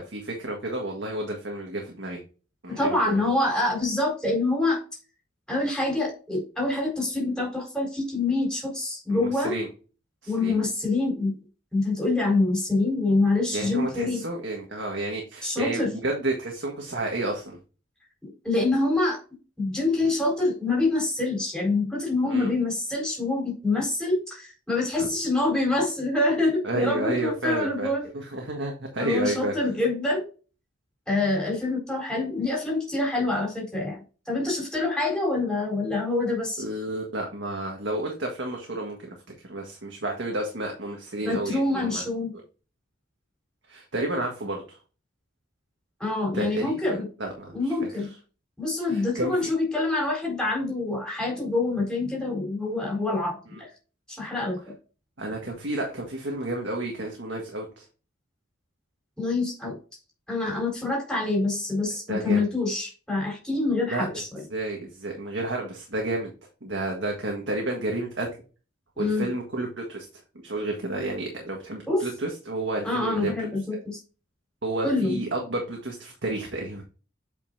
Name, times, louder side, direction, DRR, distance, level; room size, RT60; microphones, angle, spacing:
voice 1, 0.0-2.2 2.6-3.2 9.1-9.7 10.2-10.6 13.5-17.6 22.3-22.5 24.9-25.1 26.6-29.5 36.6-42.0 43.7-44.8 46.3-47.5 48.9-49.5 53.5-53.6 55.2-57.8 62.1-62.4 63.9-64.0 64.5-66.3 66.6-68.3 69.0-70.1 70.4-73.5 74.6-76.8, right 2 dB, 65° right, 1 dB, 1.7 m, -31 dB
voice 2, 2.7-4.8 5.5-9.5 10.3-11.4 11.7-14.2 15.4-15.9 18.4-19.2 19.6-28.1 29.0-30.2 31.1-34.0 34.3-36.6 41.2-42.3 46.0-47.1 47.5-48.1 48.6-53.7 54.1-54.7 59.2-59.8 60.3-64.4 69.0-69.3 71.9-72.1 72.8-74.0 74.8-75.2, left 2 dB, 5° left, -3 dB, 4.2 m, -26 dB
8.4 x 5.4 x 2.7 m, 0.34 s
head